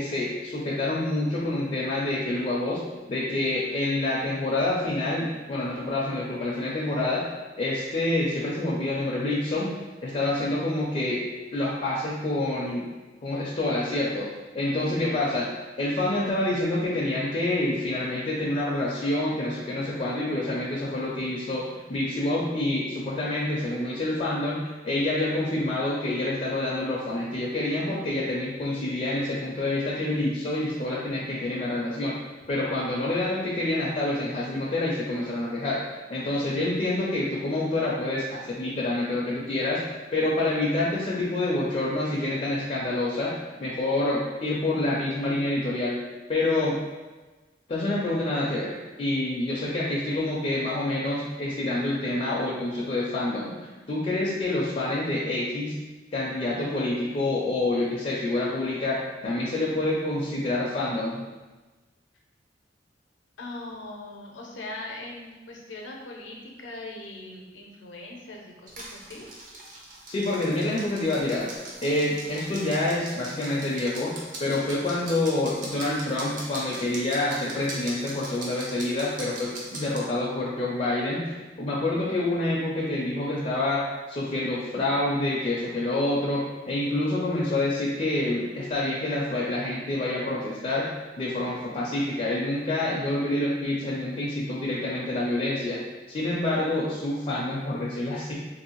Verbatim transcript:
se sujetaron mucho con un tema de Hello a Vos, de que en la temporada final, bueno, no temporada final, pero para la final de temporada, este, siempre se me olvida el nombre, Bledsoe, estaba haciendo como que los pases con, con Stola, ¿cierto? Entonces, ¿qué pasa? El fan estaba diciendo que tenían que finalmente tener una relación, que no sé qué, no sé cuánto, y curiosamente eso fue lo que hizo Bixie Bob, y supuestamente, según dice el fandom, ella había confirmado que ella le estaba dando los fans que ellos querían, porque ella también coincidía en ese punto de vista que Bixie y Stola tenían que tener una relación, pero cuando no le dan lo que querían, hasta veces en Hasbro Notera y se comenzaron a quejar. Entonces yo entiendo que tú como autora puedes hacer literalmente lo que tú quieras, pero para evitar ese tipo de bochornos y que tan escandalosa, mejor ir por la misma línea editorial. Pero, entonces una pregunta nada que ver, y yo sé que aquí estoy como que más o menos estirando el tema o el concepto de fandom. ¿Tú crees que los fans de X candidato político o yo que sé, figura pública, también se le puede considerar fandom? Ah, o sea, en cuestión a política y influencers y cosas así. Sí, porque también la gente te iba a tirar. Eh, esto ya es básicamente viejo, pero fue cuando Donald Trump, cuando quería ser presidente por segunda vez seguida, pero fue derrotado por Joe Biden. Me acuerdo que hubo una época que él dijo que estaba sufriendo fraude, que eso, que lo otro, e incluso comenzó a decir que está bien que la, la gente vaya a protestar de forma pacífica. Él nunca, yo lo que digo, él nunca incitó directamente a la violencia. Sin embargo, su fandom, por decirlo así,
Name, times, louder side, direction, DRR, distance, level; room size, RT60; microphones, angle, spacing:
voice 1, 0.0-2.8 3.1-7.2 7.6-9.7 10.0-11.2 11.5-12.8 13.2-14.3 14.5-15.5 15.8-32.2 32.5-39.8 40.1-43.3 43.6-46.0 46.3-46.8 47.7-53.5 53.9-55.7 56.1-61.2 70.1-71.5 71.8-74.1 74.4-86.4 86.7-90.8 91.2-95.8 96.1-98.3, left 2 dB, 35° left, -6 dB, 0.4 m, -27 dB
voice 2, 14.6-15.3 49.8-50.2 63.4-69.3, left 2 dB, 85° left, 0 dB, 0.6 m, -40 dB
sound 1, 68.7-80.0, right 2 dB, 45° right, 0.6 m, -41 dB
2.7 x 2.7 x 2.9 m, 1.2 s
head